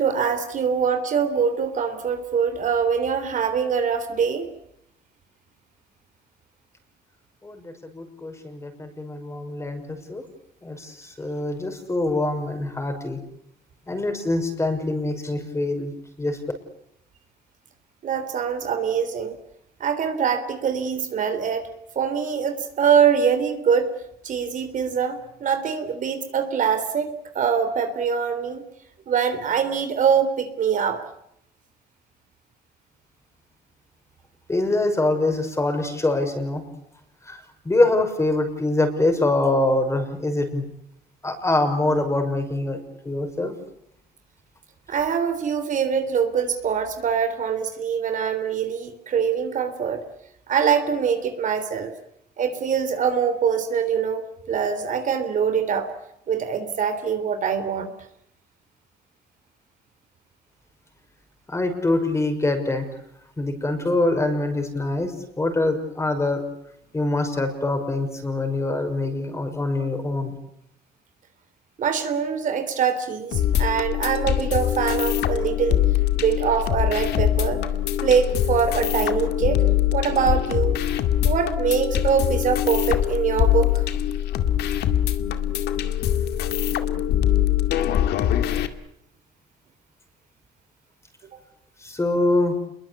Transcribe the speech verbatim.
to ask you what's your go to comfort food uh, when you're having a rough day? Oh, that's a good question. Definitely my mom lentil soup. It's uh, just so warm and hearty, and it instantly makes me feel just That sounds amazing. I can practically smell it. For me, it's a really good cheesy pizza. Nothing beats a classic uh, pepperoni when I need a pick me up. pizza is always a solid choice, you know. Do you have a favorite pizza place, or is it uh, uh, more about making it yourself? I have a few favorite local spots, but honestly, when I'm really craving comfort, I like to make it myself. It feels a more personal, you know, plus I can load it up with exactly what I want. I totally get that. The control element is nice. What are other you must have toppings when you are making on, on your own? Mushrooms, extra cheese, and I'm a bit of fan of a little bit of a red pepper flake for a tiny kick. What about you? What makes a pizza perfect in your book? So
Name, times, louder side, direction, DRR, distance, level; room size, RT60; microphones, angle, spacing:
voice 1, 0.0-4.5 18.0-19.4 19.8-21.7 21.9-23.9 24.2-28.7 29.1-31.0 44.9-50.0 50.5-51.9 52.4-55.9 56.3-57.9 71.8-75.8 76.2-77.6 78.0-79.6 79.9-80.8 81.2-83.7, right 7 dB, 50° right, 8 dB, 3.3 m, -23 dB
voice 2, 7.4-10.2 10.6-13.2 13.9-15.9 16.2-16.4 34.5-36.6 37.3-40.6 41.2-43.5 61.5-62.9 63.4-65.1 65.4-66.4 66.9-70.3 91.8-92.5, left 2 dB, 15° left, 6 dB, 6.0 m, -24 dB
sound 1, 73.3-88.7, left 11 dB, 75° left, 2.1 m, -23 dB
28.0 x 22.5 x 8.5 m, 0.76 s
cardioid pair, 110°, 17 cm